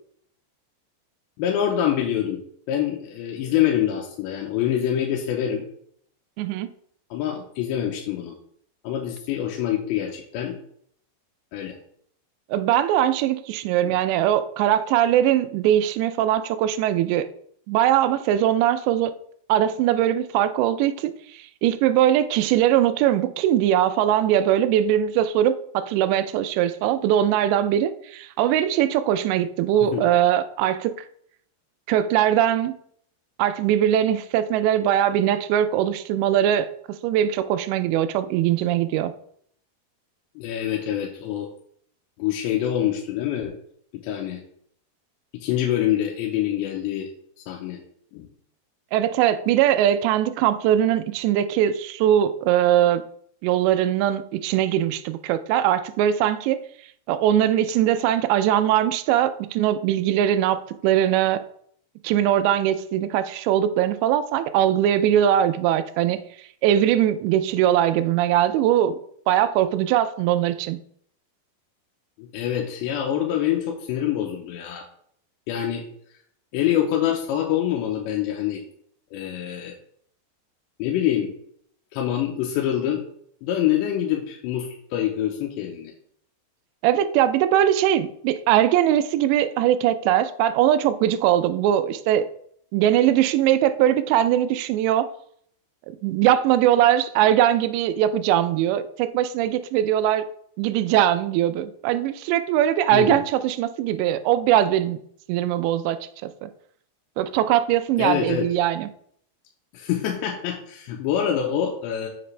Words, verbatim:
Ben oradan biliyordum. Ben e, izlemedim de aslında. Yani oyun izlemeyi de severim. Hı hı. Ama izlememiştim bunu. Ama dizisi hoşuma gitti gerçekten. Öyle. Ben de aynı şekilde düşünüyorum. Yani o karakterlerin değişimi falan çok hoşuma gidiyor. Bayağı ama sezonlar sezon arasında böyle bir fark olduğu için ilk bir böyle kişileri unutuyorum. Bu kimdi ya falan diye böyle birbirimize sorup hatırlamaya çalışıyoruz falan. Bu da onlardan biri. Ama benim şey çok hoşuma gitti. Bu e, artık köklerden artık birbirlerini hissetmeleri, bayağı bir network oluşturmaları kısmı benim çok hoşuma gidiyor. Çok ilgincime gidiyor. Evet, evet, o bu şeyde olmuştu değil mi? Bir tane. İkinci bölümde Eddie'nin geldiği sahne. Evet, evet, bir de e, kendi kamplarının içindeki su e, yollarının içine girmişti bu kökler. Artık böyle sanki e, onların içinde sanki ajan varmış da bütün o bilgileri ne yaptıklarını, kimin oradan geçtiğini, kaç kişi olduklarını falan sanki algılayabiliyorlar gibi artık. Hani evrim geçiriyorlar gibime geldi. Bu bayağı korkutucu aslında onlar için. Evet ya, orada benim çok sinirim bozuldu ya. Yani Eli o kadar salak olmamalı bence, hani eee, ne bileyim, tamam ısırıldın da neden gidip muslukta yıkıyorsun ki elini? Evet ya, bir de böyle şey, bir ergen irisi gibi hareketler. Ben ona çok gıcık oldum. Bu işte geneli düşünmeyip hep böyle bir kendini düşünüyor. Yapma diyorlar, ergen gibi yapacağım diyor. Tek başına gitme diyorlar, gideceğim diyor. Böyle. Hani bir- sürekli böyle bir ergen Hmm. çatışması gibi. O biraz benim sinirimi bozdu açıkçası. Böyle bir tokatlayasım geldi Evet, Eylül evet. yani. Bu arada o e,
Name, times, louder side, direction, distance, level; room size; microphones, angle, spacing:
voice 1, 1.4-2.4 2.7-5.7 7.1-8.4 8.8-10.6 11.5-11.8 13.8-14.0 29.8-30.0 40.4-41.5 42.2-43.5 43.9-44.4 45.3-47.1 47.5-47.8 48.1-48.3 72.2-74.8 75.5-75.9 76.5-78.6 79.1-79.8 80.8-81.3 81.9-83.0 83.4-85.9 102.9-103.2 108.0-108.5 109.7-112.1, left 10 dB, 85° left, 3.0 m, -25 dB
voice 2, 6.4-6.7 12.5-17.3 17.7-19.2 19.5-30.9 31.9-32.7 33.4-39.1 48.9-53.0 53.4-56.6 57.1-61.4 62.0-66.2 66.6-69.0 69.3-70.8 86.8-92.3 92.7-95.1 96.0-100.3 100.6-105.0 105.3-106.0 106.4-106.5 107.2-108.9, right 11 dB, 85° right, 2.8 m, -21 dB
7.4 x 6.7 x 3.3 m
omnidirectional pair, 5.0 m